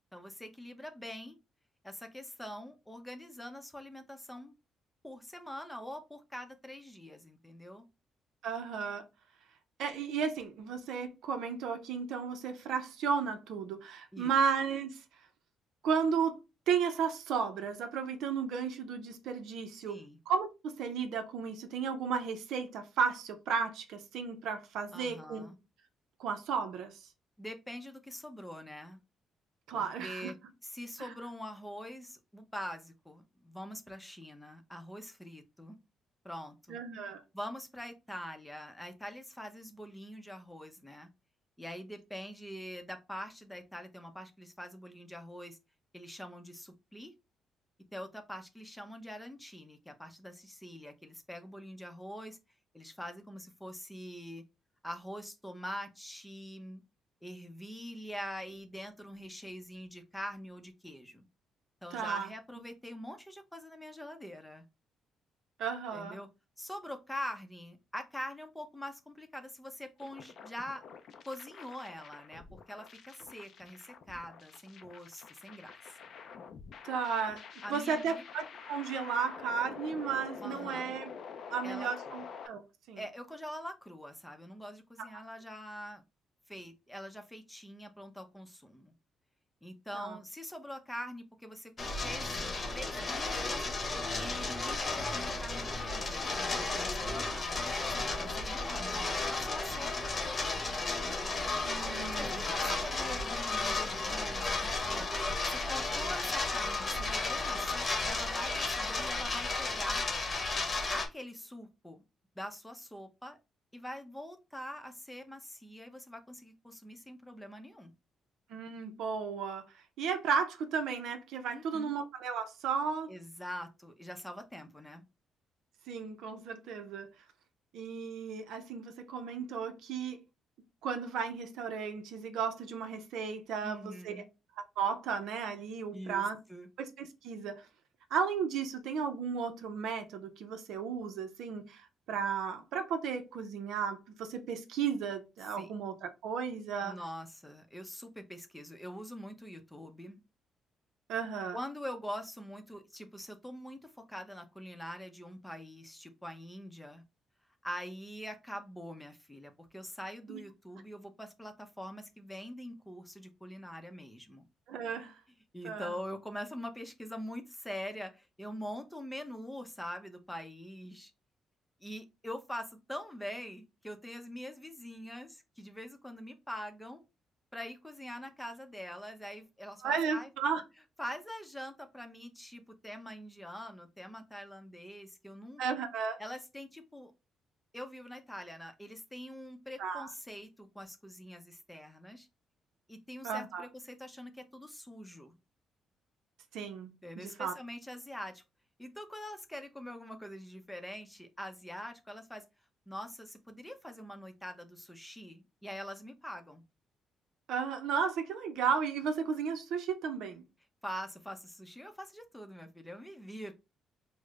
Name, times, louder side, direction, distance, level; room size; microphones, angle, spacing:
voice 1, 0.1-1.4 1.8-4.5 5.0-7.9 14.1-14.4 19.8-20.2 24.9-25.6 27.4-29.0 29.7-30.3 30.6-35.8 36.2-36.8 37.3-41.1 41.6-45.6 45.9-47.1 47.9-52.4 52.7-54.4 54.8-56.8 57.2-61.2 61.8-64.6 65.9-66.3 66.6-70.8 71.3-76.1 77.6-78.2 80.4-80.9 81.6-82.2 83.0-86.0 86.5-88.9 89.6-91.7 92.0-92.4 92.7-93.7 94.1-100.2 102.1-105.1 105.4-110.0 110.9-112.0 112.4-113.4 113.7-117.9 121.5-121.9 123.1-125.0 133.6-134.3 135.9-136.2 136.5-136.7 145.5-145.7 146.8-150.2 151.5-157.0 157.6-164.4 165.5-171.1 171.8-177.0 177.5-180.3 181.0-185.6 186.2-187.1 187.7-192.3 192.9-195.4 197.0-198.4 198.8-202.4 202.9-206.6 210.8-213.5, equal, 5° left, 0.6 m, -44 dB
voice 2, 8.4-9.0 9.8-15.0 15.8-16.4 16.7-25.5 26.2-27.1 29.7-30.3 31.0-31.1 36.7-37.2 61.9-62.3 65.6-66.2 76.8-77.4 77.7-81.1 81.5-82.6 82.9-83.0 89.9-90.2 101.6-102.8 118.5-119.6 120.0-123.1 125.9-127.1 127.7-130.2 130.8-134.2 134.8-136.4 136.8-137.7 138.1-147.0 151.1-151.6 160.3-160.4 164.7-165.2 165.6-165.9 179.8-180.6 185.6-186.2 189.8-190.1 193.2-193.6 196.5-197.5 207.5-210.4, right 6 dB, 80° right, 0.5 m, -34 dB
sound 1, 70.0-82.5, left 6 dB, 65° left, 0.4 m, -48 dB
sound 2, 91.8-111.1, left 3 dB, 35° left, 0.9 m, -33 dB
4.8 x 2.1 x 2.4 m
cardioid pair, 90°, 0 cm